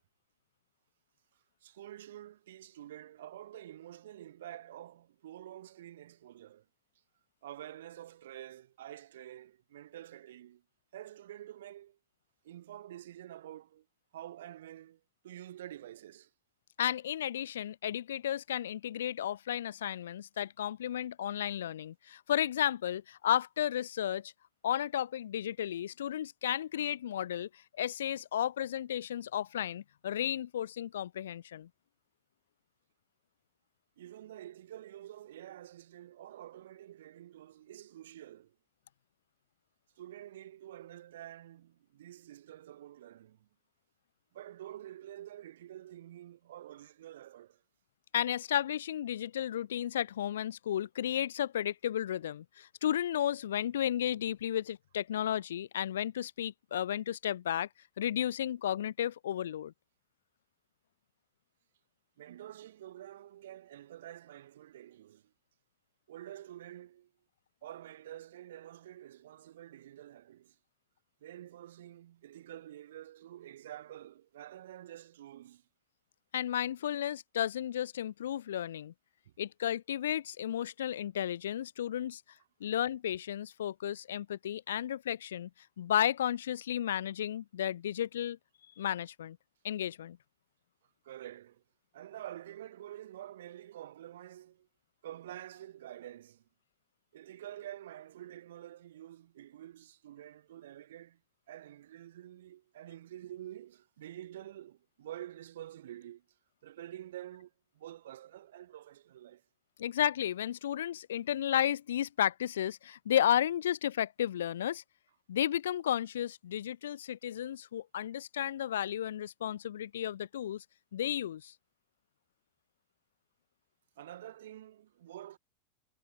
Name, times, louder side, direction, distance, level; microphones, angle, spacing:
voice 1, 1.6-6.7 7.4-10.6 10.9-12.0 12.4-13.9 14.1-16.3 34.0-38.6 40.0-43.5 44.3-47.6 62.2-65.3 66.1-67.1 67.6-70.6 71.2-75.7 79.3-79.4 82.6-82.7 91.0-91.6 91.9-94.7 95.0-96.5 97.1-101.2 101.5-106.2 106.6-109.4 124.0-125.4, right 12 dB, 60° right, 3.9 m, -48 dB
voice 2, 16.8-24.3 24.6-27.5 27.8-31.7 48.1-57.7 58.0-59.7 76.3-78.9 79.4-82.2 82.6-85.5 85.8-88.4 88.8-89.4 89.6-90.2 109.8-114.8 115.3-120.6 120.9-121.5, left 10 dB, 60° left, 1.3 m, -33 dB
figure-of-eight pair, 90°, 0 cm